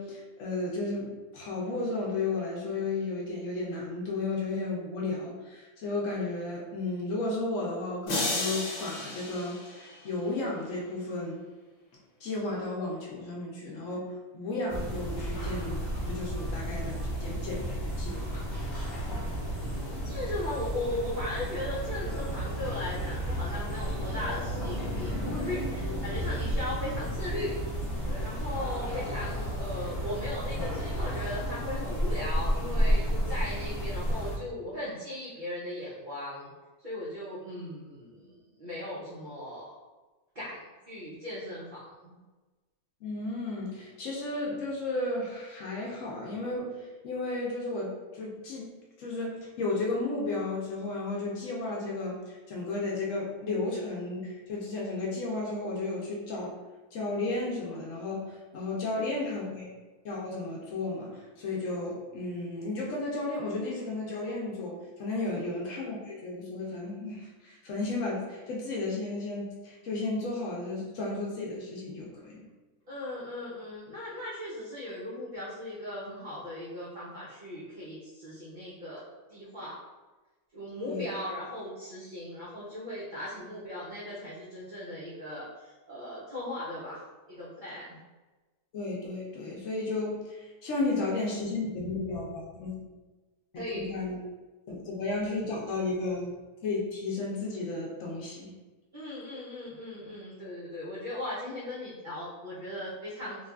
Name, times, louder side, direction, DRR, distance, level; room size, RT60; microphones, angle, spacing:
voice 1, 0.0-11.4 12.2-18.4 43.0-48.7 49.0-56.5 56.9-59.7 60.0-72.5 80.9-81.0 88.7-92.9 93.5-94.2 94.7-96.3 96.6-98.5, left 2 dB, 65° left, -3 dB, 0.9 m, -33 dB
sound 1, 8.1-10.3, left 2 dB, 90° left, 1.2 m, -33 dB
sound 2, 14.7-34.4, equal, 20° left, 0.6 m, -32 dB
voice 2, 20.0-27.6 28.2-36.5 36.8-39.7 40.3-40.6 40.9-42.1 58.9-59.1 65.4-65.5 72.9-79.0 79.3-79.8 80.5-87.0 87.3-88.0 93.5-93.9 98.9-103.4, left 1 dB, 70° right, -8 dB, 0.4 m, -38 dB
3.2 x 2.3 x 2.3 m, 1.2 s
omnidirectional pair, 1.6 m